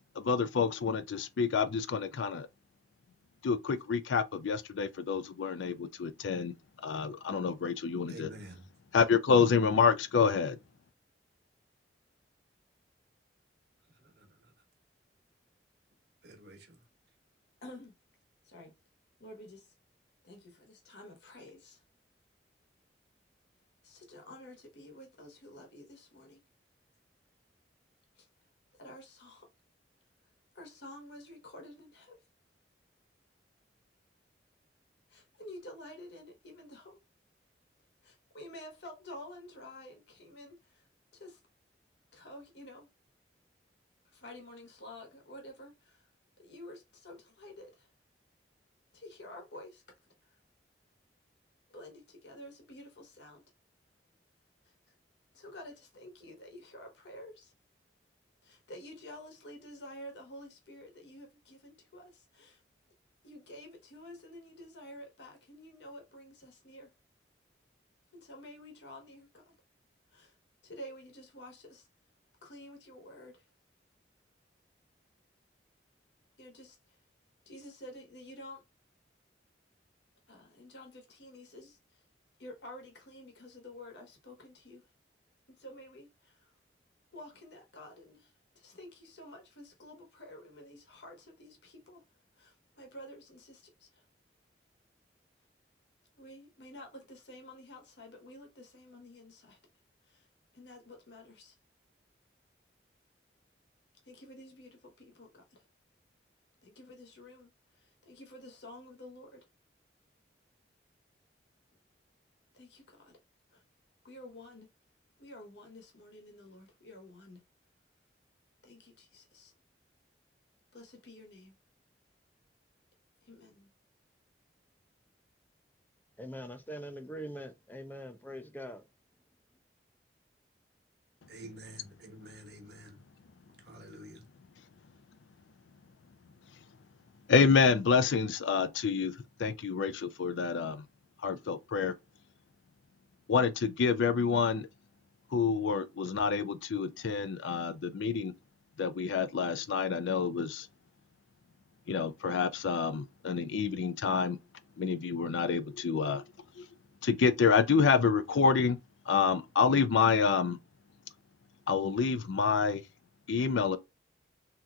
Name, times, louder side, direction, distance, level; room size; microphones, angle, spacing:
voice 1, 0.2-2.5 3.4-6.5 6.8-8.3 8.9-10.6 137.3-139.1 139.4-140.8 141.2-141.9 143.3-144.7 145.3-148.3 148.8-150.7 151.9-154.4 154.8-156.2 156.6-156.7 157.0-158.8 159.1-160.6 161.7-162.8 163.3-163.8, left 5 dB, 90° left, 0.4 m, -28 dB
voice 2, 8.1-8.7 14.0-14.5 16.2-16.8 131.3-133.0 133.6-134.2, right 1 dB, 60° right, 1.1 m, -49 dB
voice 3, 17.6-17.9 18.4-18.7 19.2-19.7 20.2-21.8 23.8-26.4 28.2-28.3 28.8-29.5 30.5-32.2 35.1-37.0 38.0-40.9 41.1-41.4 42.1-42.9 44.1-46.1 46.4-47.9 48.9-49.8 50.3-50.4 51.7-53.4 54.6-54.9 55.3-57.5 58.4-62.6 63.2-66.9 68.1-69.5 70.1-70.4 70.6-71.9 72.4-73.5 76.4-77.0 77.5-78.6 80.3-82.0 82.4-84.8 85.6-86.5 87.1-92.0 92.4-94.0 96.2-99.6 100.0-100.3 100.5-101.6 104.0-105.6 106.6-109.4 112.5-113.1 113.5-113.6 114.0-114.7 115.2-117.4 118.6-119.5 120.7-121.6 123.2-123.7, left 1 dB, 70° left, 1.1 m, -50 dB
voice 4, 126.2-128.8, equal, 10° left, 0.4 m, -43 dB
3.6 x 2.8 x 2.2 m
head